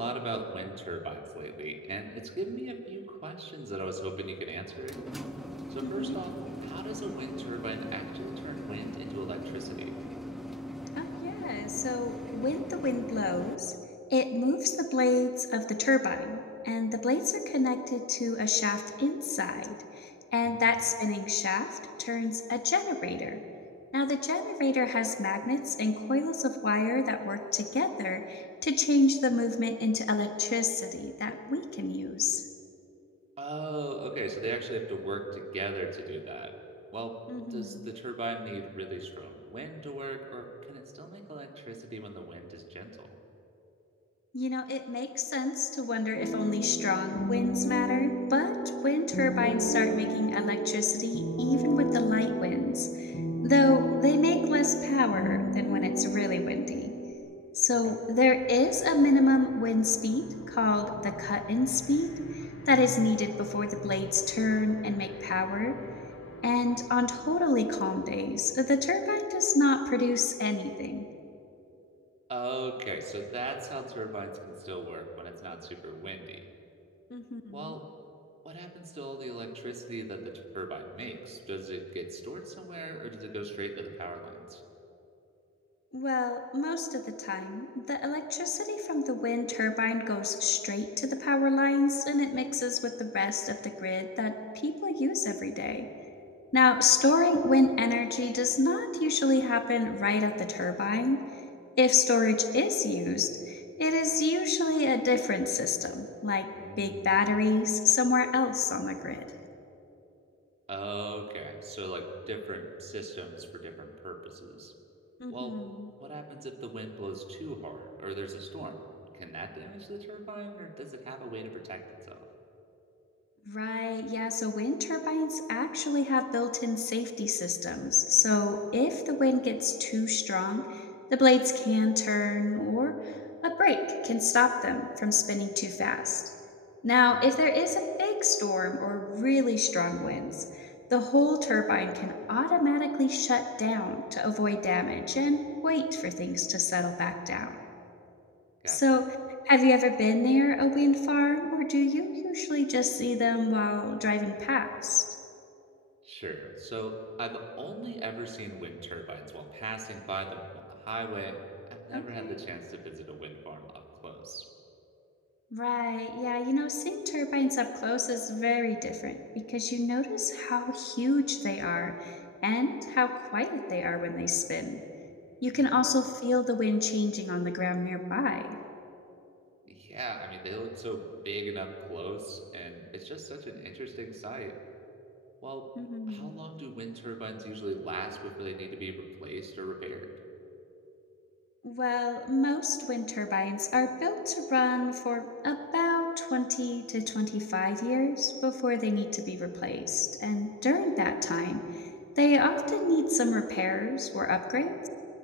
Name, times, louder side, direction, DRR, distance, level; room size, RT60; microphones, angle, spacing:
voice 1, 0.0-5.0 5.7-6.3 6.6-9.9 20.5-20.7 33.4-36.5 36.9-37.2 37.5-43.1 57.7-58.0 72.3-76.4 77.5-77.8 78.4-84.6 106.5-107.3 110.7-114.7 115.3-115.6 116.0-118.8 119.1-122.2 137.2-137.3 148.6-149.0 156.0-161.4 161.7-163.7 164.0-164.5 175.5-175.8 179.7-184.6 185.4-185.7 186.1-190.1, right 2 dB, 30° right, 5 dB, 2.3 m, -39 dB
sound 1, 4.6-13.6, equal, ahead, 1.0 m, -40 dB
voice 2, 5.8-6.2 10.9-13.7 14.1-23.4 23.9-32.4 37.3-37.9 44.3-48.6 48.8-56.9 57.5-65.8 66.4-71.1 77.1-77.7 85.9-94.4 94.6-95.9 96.5-101.2 101.8-106.5 106.8-109.2 115.2-115.9 123.5-133.2 133.4-136.2 136.8-147.6 148.7-149.0 149.4-155.1 161.9-162.4 165.5-174.8 175.4-178.5 185.8-186.4 191.6-201.6 202.2-204.9, left 3 dB, 55° left, 8 dB, 1.5 m, -28 dB
sound 2, 46.1-57.1, right 1 dB, 40° left, 3.6 m, -32 dB
sound 3, 57.9-68.4, left 1 dB, 75° left, 3.2 m, -45 dB
22.0 x 21.5 x 9.1 m, 2.9 s
head